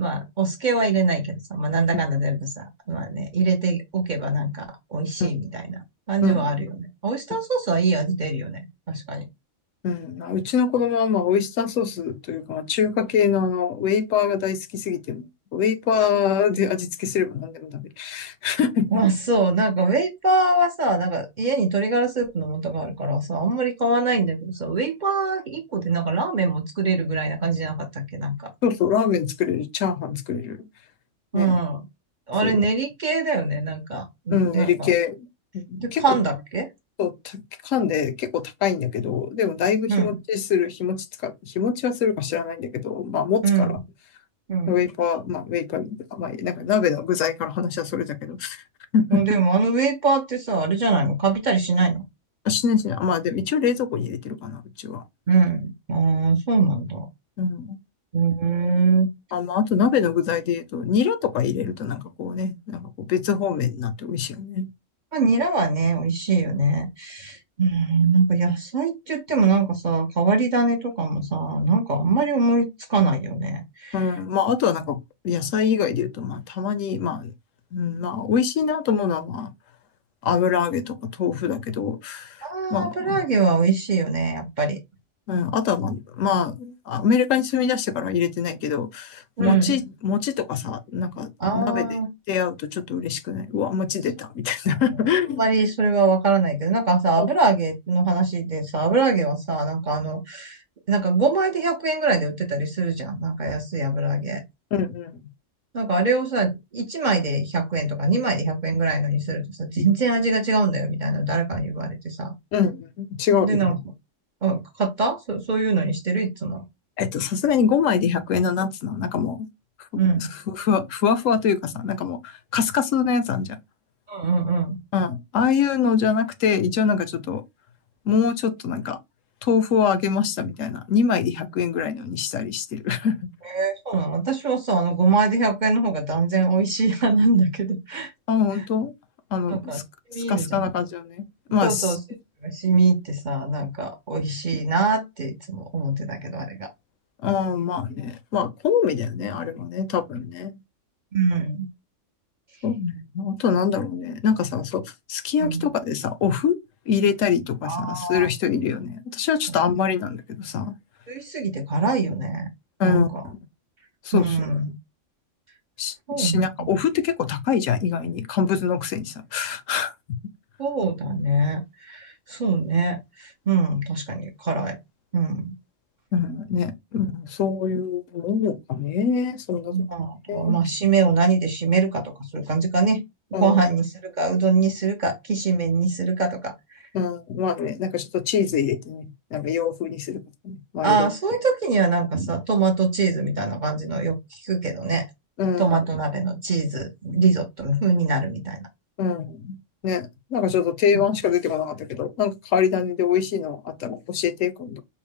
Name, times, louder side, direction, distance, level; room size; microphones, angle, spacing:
voice 1, 0.0-4.7 4.9-5.8 6.1-9.2 16.0-16.1 18.9-28.4 31.3-31.8 32.3-34.9 35.8-36.7 39.9-40.2 43.4-43.8 44.5-44.8 49.1-52.0 55.3-57.1 58.1-59.1 65.1-73.9 82.4-84.8 89.4-89.8 91.4-92.1 95.4-100.6 100.9-104.4 105.7-112.3 113.4-113.8 114.4-116.6 120.0-120.3 124.1-124.8 133.5-138.1 139.5-139.8 140.1-140.7 141.6-142.0 142.4-146.7 151.1-151.7 155.4-155.6 157.6-158.3 159.5-159.6 161.1-162.5 162.8-163.2 164.1-164.7 166.1-166.7 170.6-174.8 175.1-175.5 179.7-182.0 182.3-183.0 183.3-186.5 190.8-195.0 195.6-198.6, right 3 dB, 50° right, 0.6 m, -23 dB
voice 2, 9.8-18.9 28.6-30.6 31.3-31.6 32.4-32.6 34.3-35.3 35.5-36.0 37.0-43.8 44.7-48.6 48.9-49.2 52.4-55.0 57.4-57.8 59.3-64.7 73.9-75.0 75.2-77.3 77.7-79.5 80.2-82.4 82.7-83.2 85.3-91.9 92.3-95.4 97.2-97.3 104.7-105.1 109.8-109.9 112.5-113.8 117.0-119.5 119.9-123.6 124.9-127.4 128.1-129.0 129.4-133.2 138.3-138.9 139.3-139.8 140.3-141.2 141.5-141.9 147.2-150.5 152.6-154.8 155.1-156.6 156.9-160.8 162.8-163.4 164.0-164.5 165.8-169.9 176.1-179.8 180.3-180.6 183.3-183.6 186.9-191.1 195.4-195.8 199.0-199.6 199.8-204.8, left 7 dB, 85° left, 1.0 m, -24 dB
4.7 x 2.1 x 3.5 m
omnidirectional pair, 1.3 m